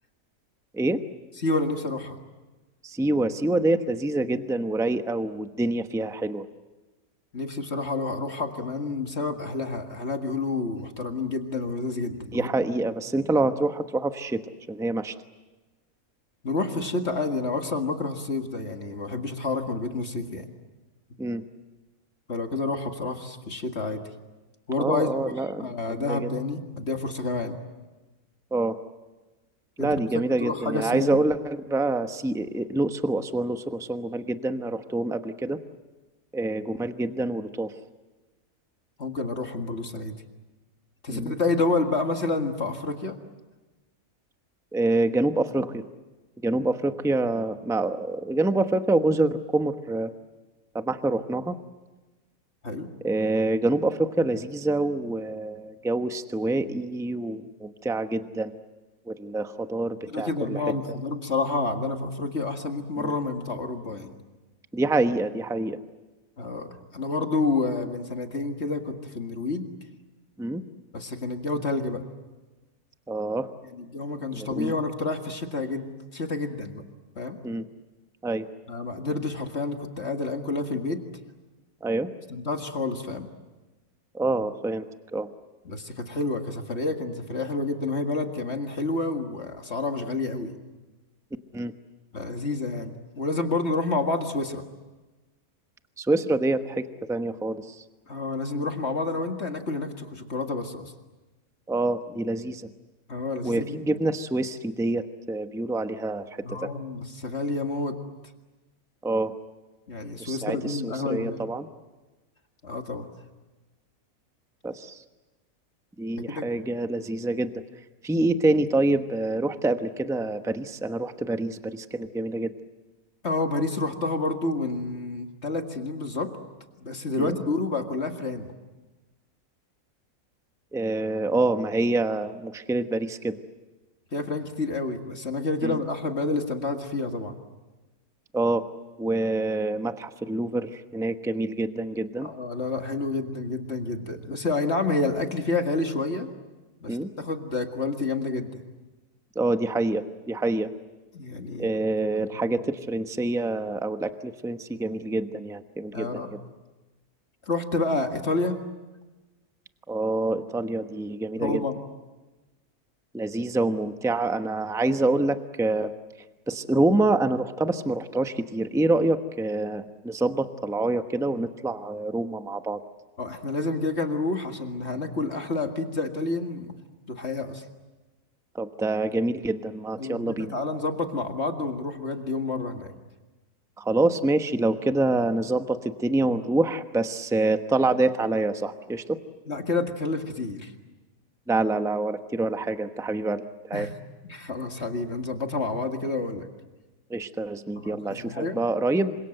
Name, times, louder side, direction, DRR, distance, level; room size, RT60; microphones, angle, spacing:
voice 1, 1.4-2.2 7.3-12.5 16.4-20.5 22.3-24.0 24.7-25.1 25.6-27.6 29.8-29.9 30.4-31.2 39.0-40.1 41.0-43.2 52.6-52.9 60.1-64.2 66.4-69.7 70.9-72.0 73.7-76.8 77.2-77.4 78.7-81.0 82.3-83.3 85.7-90.5 92.1-94.6 98.1-100.9 103.1-103.8 106.4-108.0 109.9-111.4 112.6-113.1 116.3-116.5 123.2-126.3 126.8-128.5 134.1-137.3 142.2-146.3 146.8-148.6 151.1-151.7 152.5-152.6 155.9-156.3 157.5-158.6 161.4-161.8 173.2-176.7 177.1-177.6 180.0-183.0 189.5-190.7 193.7-193.9 194.2-196.5 197.8-198.6, left 3 dB, 45° left, 5 dB, 2.1 m, -29 dB
voice 2, 2.8-6.5 12.3-14.4 14.7-15.1 21.2-21.4 24.8-26.3 28.5-28.8 29.8-35.6 36.3-37.7 41.1-41.3 44.7-45.8 46.4-50.1 50.7-51.6 53.0-58.6 59.1-60.6 63.0-63.1 64.7-65.8 70.4-70.6 73.1-73.5 74.3-74.7 77.4-77.7 78.2-78.5 81.8-82.1 84.1-84.9 85.1-85.3 91.5-91.7 96.0-97.8 101.7-102.7 103.4-106.7 109.0-109.3 110.2-111.7 114.6-115.0 116.0-117.6 118.0-122.5 127.2-127.4 130.7-133.4 135.6-135.8 138.3-138.7 139.0-142.3 146.9-147.1 149.3-150.7 151.6-156.4 159.9-161.6 163.1-165.9 166.5-172.8 178.5-180.5 183.8-189.2 191.5-193.9 197.1-199.2, right 2 dB, 5° right, 8 dB, 0.9 m, -26 dB
27.5 x 25.5 x 7.9 m, 1.2 s
omnidirectional pair, 1.5 m